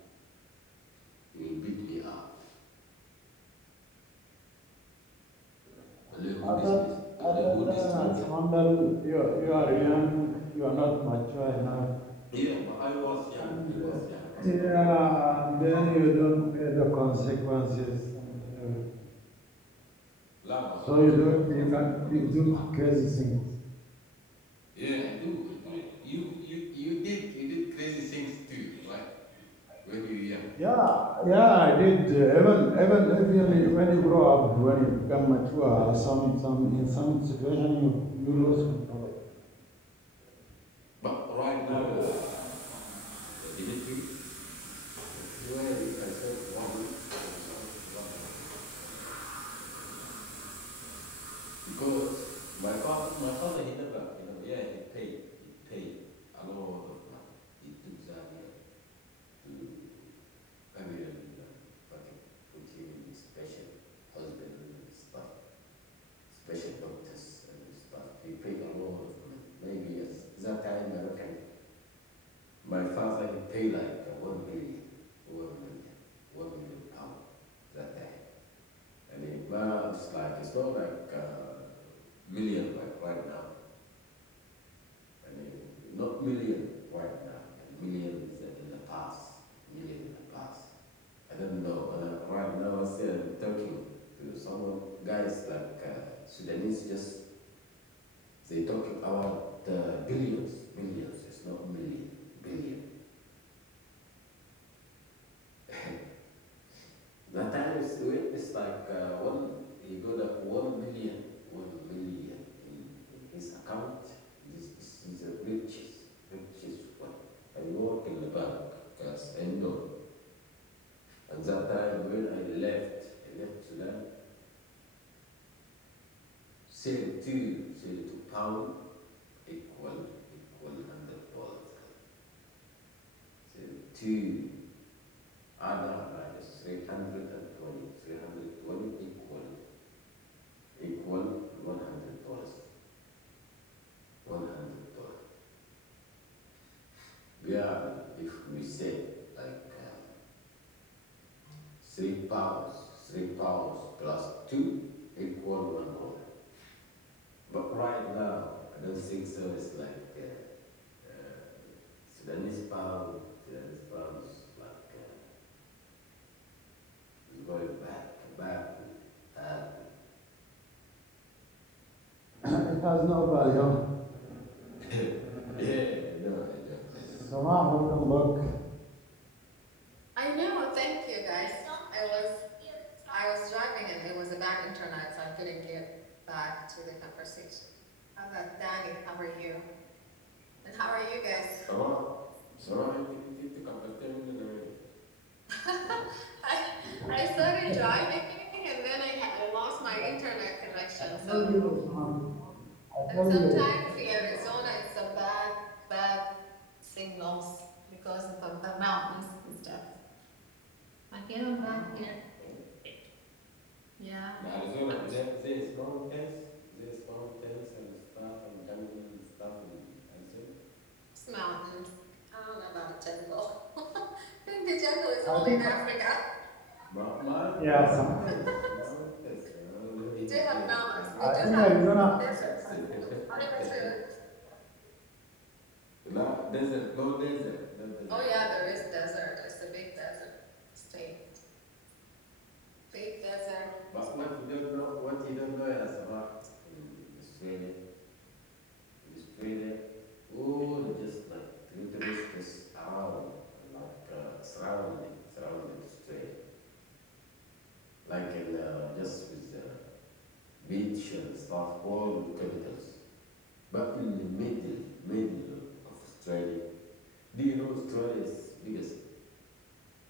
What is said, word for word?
He will beat me up. Alexander, you, you are young, you are not mature enough. Yeah, I was young, he was young. Yeah, and then you don't pay the consequences. So you do, you can, you do crazy things. Yeah, you, you, you, you did, you did crazy things too, right? When you were young. Yeah, yeah, I did. Even, even if you, when you grow up, when you become mature, some, some, in some situation you, you lose control. But right now, uh, Dimitri, you are, I said, one. Because my father, my father, he never, you know, yeah, he paid, he paid a lot of money. He took that year to American, but put him in special husband and stuff, special doctors and stuff. He paid a lot of money. Maybe at that time, I reckon, my father he paid like one million, one million, one million pounds that time. And it was like, it's not like uh, million like right now. I mean, not million right now, and millions in the past, million in the past. I don't know, uh, right now I still talking to some guys like uh, Sudanese, just, they talking about uh, billions, billions, it's not million, billion. That time it's, it's like uh, one, he got up one million, one million in, in his account. This, this is the richest, richest one. I work in the bank as I know. And that time when I left, I left Sudan, seventy-two, seventy-two pounds equal, equal one hundred dollars. seventy-two, other minus three hundred twenty, three hundred twenty equal, equal one hundred dollars. one hundred dollars. Yeah, if we say like uh, three pounds, three pounds plus two equal one dollar. But right now, I don't think so. It's like uh, uh, Sudanese pound, Sudanese pound is like uh, it's going back, back, back. It has no value. Yeah, no, no. So now, welcome back. I know, thank you guys. I was, I was driving and it was a bad internet, so I couldn't get back to the conversation. How about Danny? How are you? And how are you guys? Oh, sorry, I, I started driving and then I, had, I lost my internet connection. So and sometimes in Arizona it's a bad, bad signals because of the, the mountains and stuff. I get them back here. Yeah. Arizona, there, there's mountains, there's mountains and stuff and jungle and stuff in Arizona. It's mountains. I don't know about the jungle. I think the jungle is only in Africa. Mountains? Yeah, some. We do have mountains. We I do have Arizona. Deserts. No, desert, no desert. No desert. Oh yeah, there is desert. It's a big desert state. Big desert. But what you don't know, what you don't know is about in Australia. In Australia, oh, just like literally just around, like uh, surrounding, surrounding Australia. Like in uh, just with the beach and stuff, all the capitals. But in the middle, middle of Australia, do you know Australia's biggest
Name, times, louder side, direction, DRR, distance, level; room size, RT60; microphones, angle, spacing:
voice 1, 1.3-2.5 6.1-6.9 7.2-8.3 12.3-16.0 20.4-23.0 24.7-29.0 29.8-30.4 41.0-43.1 43.4-44.0 45.1-48.5 48.7-49.3 49.6-50.4 51.6-55.1 55.4-55.9 56.3-57.3 57.6-58.5 59.4-60.2 60.7-61.6 61.9-62.1 62.5-63.7 64.1-65.3 66.5-71.3 72.6-74.8 75.3-75.9 76.3-77.2 77.7-78.2 79.1-83.5 85.2-89.3 89.7-90.7 91.3-93.8 94.2-97.1 98.5-99.4 99.6-102.0 102.3-102.8 105.7-105.9 106.7-106.9 107.3-114.2 114.4-116.0 116.3-117.2 117.5-118.6 119.0-119.8 121.1-124.0 126.7-128.7 129.5-131.9 133.5-134.5 135.6-139.5 140.8-142.5 144.3-145.1 146.9-147.1 147.4-149.0 149.3-150.1 151.5-154.7 155.1-156.2 156.5-156.7 157.5-160.5 161.0-161.7 162.1-163.2 163.5-165.3 167.3-168.9 169.3-169.8 174.8-175.1 175.6-177.2 191.7-192.0 192.6-194.8 203.6-204.5 205.1-205.2 211.5-212.0 212.4-212.6 214.3-216.3 216.7-220.5 226.9-228.4 228.7-231.1 232.0-232.1 232.4-233.2 233.6-233.9 236.0-238.7 243.9-246.3 246.6-247.7 249.0-249.8 250.3-255.1 255.4-255.8 256.0-256.4 258.1-259.9 260.6-262.9 263.7-266.6 267.3-268.9, left 1 dB, 50° left, -3 dB, 0.7 m, -37 dB
voice 2, 6.4-6.8 7.2-11.9 13.4-14.0 14.4-19.1 20.9-23.3 29.7-29.8 30.6-39.1 41.7-42.1 42.7-42.8 172.4-173.8 174.1-174.9 176.9-178.5 197.0-197.1 201.2-202.2 202.4-202.5 202.9-203.6 225.3-225.7 227.6-228.3 231.2-232.2, equal, 10° right, -2 dB, 0.4 m, -25 dB
sound 1, 42.0-53.6, right 2 dB, 40° right, 0.7 m, -43 dB
voice 3, 180.2-185.8 186.3-187.6 188.2-189.6 190.6-191.7 195.5-201.7 202.1-202.3 203.1-205.5 205.9-206.3 206.8-207.5 207.9-209.8 211.1-212.2 212.8-212.9 214.0-214.5 215.0-215.1 221.3-221.9 222.3-223.5 224.2-226.2 228.4-228.5 230.1-231.7 232.2-234.1 238.1-240.3 240.9-241.2 242.9-243.8 252.0-252.3, right 3 dB, 75° right, 1 dB, 0.5 m, -34 dB
2.8 x 2.2 x 2.9 m, 1.2 s
head